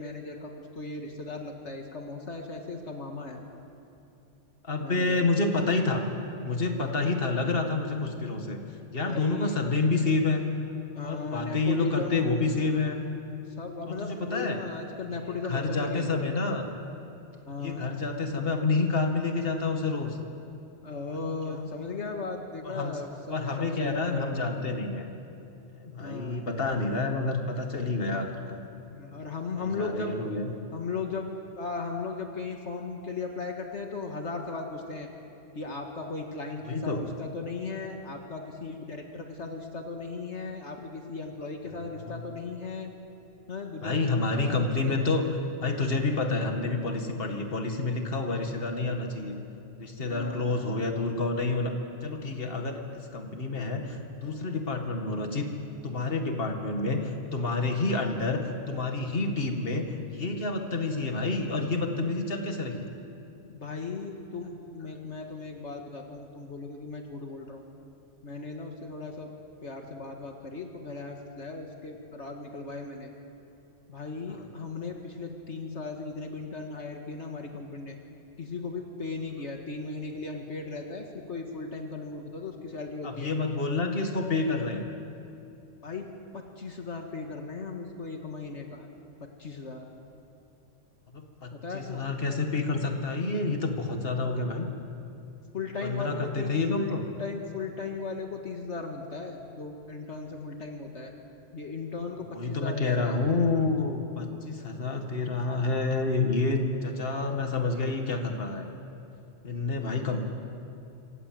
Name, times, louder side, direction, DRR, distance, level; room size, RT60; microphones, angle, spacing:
voice 1, 0.0-3.4 4.8-5.2 8.9-9.6 10.9-12.5 13.5-16.3 17.4-17.9 20.8-24.4 26.0-26.5 28.9-30.2 30.7-35.1 35.5-42.9 43.5-44.6 44.9-45.1 50.1-50.6 61.7-62.1 63.5-67.6 68.2-69.3 69.6-73.1 73.9-78.0 78.4-83.3 85.8-86.1 86.3-88.9 89.2-89.9 91.5-92.1 95.5-96.9 97.2-101.1 101.5-103.2, left 3 dB, 65° left, 2 dB, 2.2 m, -37 dB
voice 2, 4.6-6.1 6.4-8.6 8.9-10.5 11.0-13.1 14.0-14.6 15.3-16.7 17.6-20.2 21.6-21.7 22.6-23.0 23.3-25.1 25.8-28.6 29.6-30.5 36.7-37.0 42.0-42.1 43.8-45.3 45.6-49.4 49.8-51.7 52.0-55.5 55.8-62.9 64.9-65.0 74.3-74.4 83.0-84.9 91.1-94.7 95.8-97.0 102.3-108.7 109.4-110.2, left 3 dB, 50° left, 4 dB, 2.3 m, -28 dB
26.5 x 26.0 x 7.8 m, 2.6 s
omnidirectional pair, 1.3 m